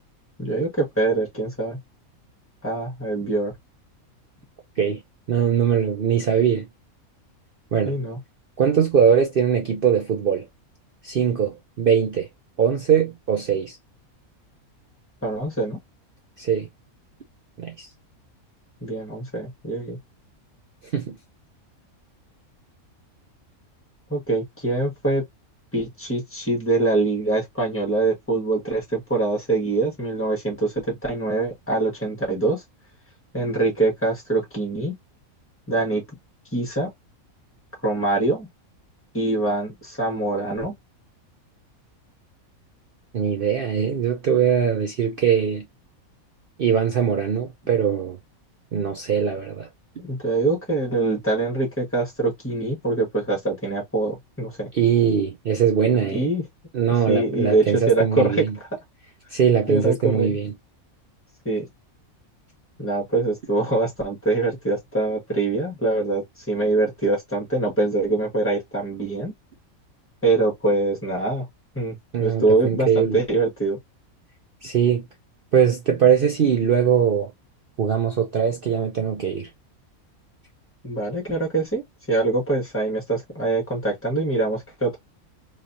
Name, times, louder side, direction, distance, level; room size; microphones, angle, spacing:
voice 1, 0.4-1.8 2.6-3.5 7.8-8.2 15.2-15.8 18.8-20.0 24.1-25.2 25.7-32.6 33.3-35.0 35.7-36.0 36.5-36.9 37.8-38.5 39.1-40.7 50.0-54.7 56.1-56.4 56.9-58.5 59.7-60.4 61.4-61.7 62.8-69.3 70.2-71.5 71.7-71.9 72.2-73.8 80.8-85.0, right 2 dB, 10° left, 1.4 m, -24 dB
voice 2, 5.3-6.7 7.7-7.9 8.6-10.5 11.0-12.3 12.6-13.8 16.4-16.7 17.6-17.9 20.9-21.2 43.1-45.7 46.6-48.2 48.7-49.7 54.7-56.3 56.7-58.5 59.3-60.5 72.1-73.2 74.6-75.0 75.5-77.3 77.8-79.5, right 8 dB, 55° right, 0.6 m, -21 dB
3.1 x 3.1 x 2.6 m
omnidirectional pair, 1.5 m